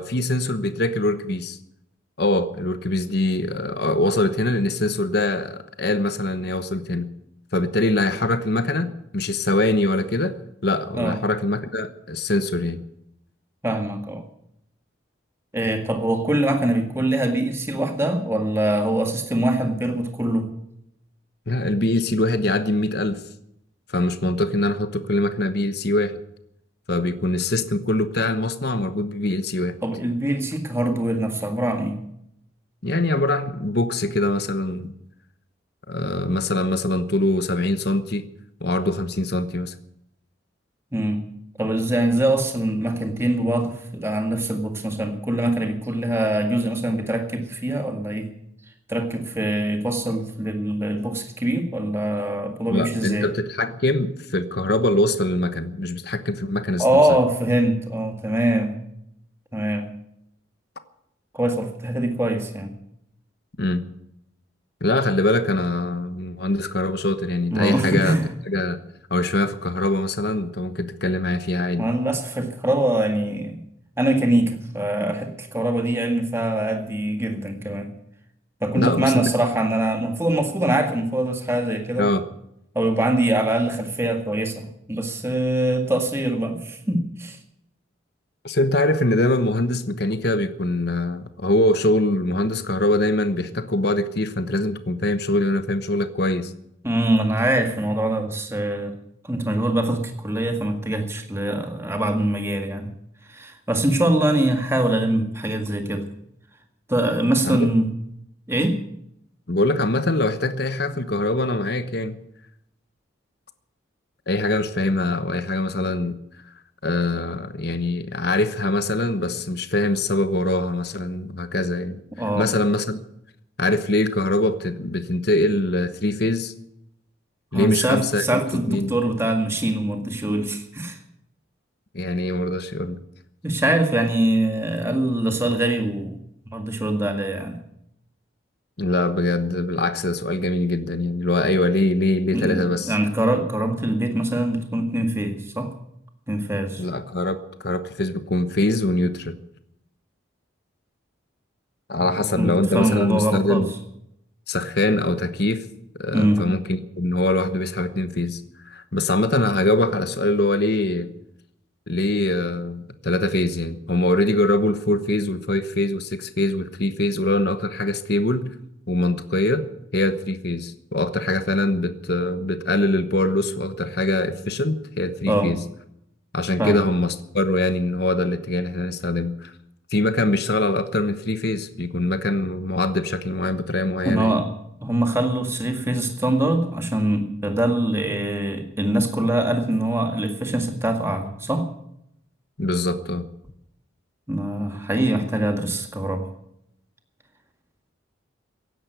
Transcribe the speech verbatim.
في سنسور بيتراك الورك بيس. اه الورك بيس دي آه، وصلت هنا لان السنسور ده قال مثلا ان هي وصلت هنا، فبالتالي اللي هيحرك المكنه مش الثواني ولا كده، لا اللي اه هيحرك المكنه السنسور يعني. فاهمك اه. إيه طب هو كل مكنة بيكون لها بي ال سي لوحدها ولا هو سيستم واحد بيربط كله؟ لا البي ال سي الواحد يعدي مية ألف، فمش منطقي إن أنا أحط كل مكنة بي ال سي واحد، فبيكون السيستم كله بتاع المصنع مربوط ببي ال سي طب واحد. البي ال سي كهاردوير نفسه عبارة عن ايه؟ يعني عبارة عن بوكس كده مثلا، آه مثلا مثلا طوله سبعين سنتي وعرضه خمسين سنتي مثلا. مم. طب ازاي يعني ازاي اوصل مكنتين ببعض في- على نفس البوكس؟ مثلا كل مكنة بيكون لها جزء مثلا بيتركب فيها ولا ايه؟ تركب في يتوصل للبوكس الكبير ولا الموضوع بيمشي لا أنت ازاي؟ بتتحكم في الكهرباء اللي واصلة للمكنة، مش بتتحكم في المكنة ذات نفسها. اه فهمت اه تمام. تمام. كويس والله، الحتة دي كويس يعني. مم. لا خلي بالك أنا مهندس كهرباء شاطر يعني، أنت أي حاجة تحتاجها أو شوية في الكهرباء مثلا أنت ممكن تتكلم معايا فيها عادي. أنا للأسف في الكهرباء يعني أنا ميكانيكا، فحتة الكهرباء دي علمي فيها قدي جدا كمان. فكنت لا بس أتمنى أنت الصراحة إن أنا المفروض المفروض أنا عارف المفروض أدرس حاجة زي كده، اه أو يبقى عندي على الأقل خلفية كويسة، بس آه، تقصير بقى. بس انت عارف ان دايما مهندس ميكانيكا بيكون آه، هو وشغل مهندس كهرباء دايما بيحتكوا ببعض كتير، فانت لازم تكون فاهم شغلي وانا فاهم شغلك كويس. أمم، أنا عارف الموضوع ده، بس آه، كنت مشغول بقى فترة الكلية فما اتجهتش لأبعد من المجال يعني. بس إن شاء الله يعني هحاول ألم بحاجات زي كده. طيب عامة مثلا إيه؟ بقول لك عامة لو احتجت اي حاجة في الكهرباء انا معاك يعني، اي حاجة مش فاهمها او اي حاجة مثلا آه يعني عارفها مثلا بس مش فاهم السبب وراها مثلا وهكذا يعني. مثلا آه مثلا عارف ليه الكهرباء بت- بتنتقل ثلاثة فيز، ليه أنا مش سألت خمسة سألت اتنين؟ الدكتور بتاع الماشين ومرضيش يقول لي. يعني ايه مرضاش يقول؟ مش عارف يعني، قال ده سؤال غبي ومرضيش يرد عليه يعني. لا بجد بالعكس ده سؤال جميل جدا يعني، اللي هو ايوه ليه ليه ليه ثلاثة بس؟ يعني كهر- كهرباء البيت مثلا بتكون اتنين فيز صح؟ اتنين فاز. لا كهرباء كهرباء الفيس بتكون فيز ونيوترال، على حسب لو كنت انت فاهم مثلا الموضوع غلط مستخدم خالص. سخان او تكييف آه، أمم. فممكن يكون ان هو لوحده بيسحب اتنين فيز. بس عامة انا هجاوبك على السؤال اللي هو ليه ليه آه، تلاتة فيز. يعني هم اوريدي جربوا الفور فيز والفايف فيز والسكس فيز والثري فيز، ولو ان اكتر حاجة ستيبل ومنطقية هي الثري فيز، واكتر حاجة فعلا بت بتقلل الباور لوس واكتر حاجة efficient هي الثري فيز. اه عشان كده هم فاهم. استقروا يعني ان هو ده الاتجاه اللي احنا هنستخدمه. في مكان بيشتغل على اكتر من ثري فيز بيكون مكان معد بشكل معين بطريقة ان معينة يعني. هو هم خلوا ثري فيز ستاندرد عشان ده ال- إيه، الناس كلها قالت ان هو الافشنسي بتاعته اعلى صح؟ بالظبط اه. أنا حقيقي محتاج ادرس كهرباء.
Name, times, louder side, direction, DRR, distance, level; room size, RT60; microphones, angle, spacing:
voice 1, 0.0-1.6 2.2-7.1 7.5-10.4 10.6-12.8 21.5-23.2 23.9-26.2 26.9-29.8 32.8-34.9 35.9-38.3 38.6-39.7 52.7-56.8 63.6-63.8 64.8-68.2 68.5-68.8 69.1-71.9 78.7-79.3 82.0-82.2 88.4-96.5 107.4-107.7 109.5-112.2 114.3-116.2 116.8-122.0 122.4-123.0 123.6-126.5 127.5-128.9 131.9-133.0 138.8-142.9 146.8-149.3 151.9-153.7 154.5-155.6 156.0-158.4 158.7-161.1 161.9-168.5 168.9-169.7 169.9-175.6 176.3-179.5 179.9-184.4 192.6-193.3, left 2 dB, 55° left, 11 dB, 1.1 m, -23 dB
voice 2, 13.6-14.2 15.5-20.5 29.8-32.0 40.9-41.2 41.6-48.3 48.9-53.3 56.8-58.8 59.5-59.9 61.3-62.8 67.5-68.3 71.8-73.6 74.0-78.0 78.6-82.1 82.8-87.4 96.8-99.0 99.2-102.9 103.3-106.1 106.9-107.9 108.5-108.8 122.1-122.5 127.5-131.0 133.4-136.2 136.5-137.6 142.3-145.7 146.3-146.8 152.4-153.6 156.1-156.5 175.3-175.5 176.6-176.8 184.0-184.5 184.8-191.7 194.3-196.3, right 1 dB, 15° right, 5 dB, 1.9 m, -23 dB
16.0 x 11.0 x 8.1 m, 0.77 s
head